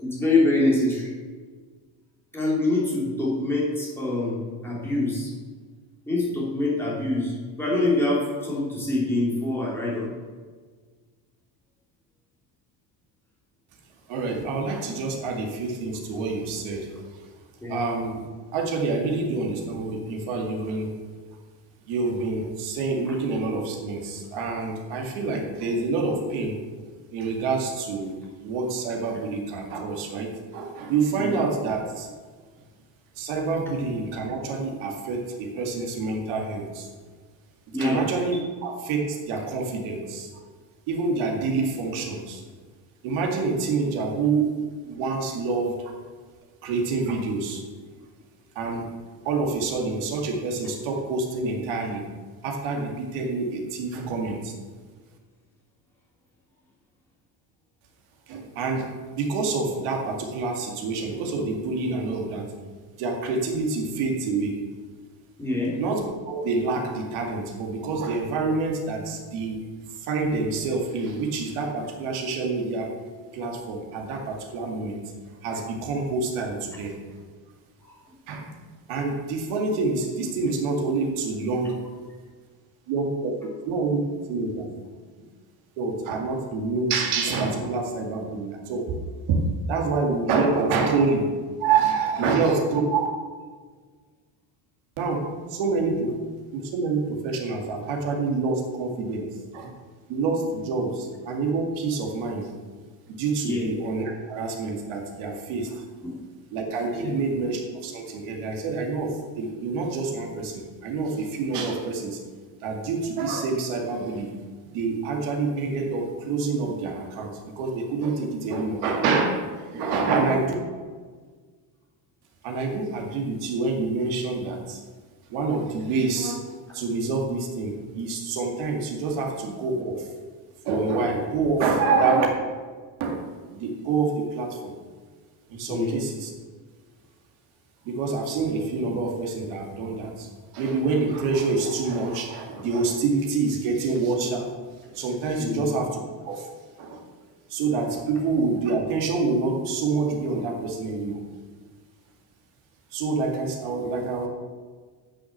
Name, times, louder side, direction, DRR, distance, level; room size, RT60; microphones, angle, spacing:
voice 1, 0.0-1.1 2.3-5.3 6.1-10.1 17.6-17.8 23.1-23.2 31.1-31.3 37.7-38.0 65.4-65.8 77.8-78.0 103.4-103.7 106.0-106.1 106.9-107.1 135.7-136.0 145.4-145.7, left 2 dB, 5° left, -6 dB, 2.9 m, -25 dB
voice 2, 14.1-16.9 17.7-18.2 18.5-20.9 21.9-26.5 27.1-32.1 33.2-36.9 37.8-40.3 40.9-42.4 43.0-44.5 44.8-46.0 46.6-47.6 48.6-48.9 49.2-52.0 52.4-54.5 58.3-62.4 63.0-64.5 65.8-69.6 70.0-72.9 73.3-75.0 75.4-76.9 78.3-78.5 78.9-81.8 82.9-83.3 83.7-84.0 84.3-84.7 85.8-88.9 89.3-91.3 91.6-93.1 95.0-95.2 95.5-96.2 96.5-99.3 99.5-99.7 100.1-102.5 103.1-105.8 106.5-112.2 112.6-114.3 114.6-120.5 122.4-124.8 125.3-126.5 126.7-130.1 130.6-132.3 133.0-133.2 133.5-134.7 135.5-136.3 137.9-140.3 140.5-144.5 144.9-146.0 146.2-146.5 146.8-147.0 147.5-151.2 152.9-154.3, right 4 dB, 90° right, 2 dB, 2.3 m, -27 dB
9.7 x 6.4 x 7.3 m, 1.5 s
cardioid pair, 150°, 48 cm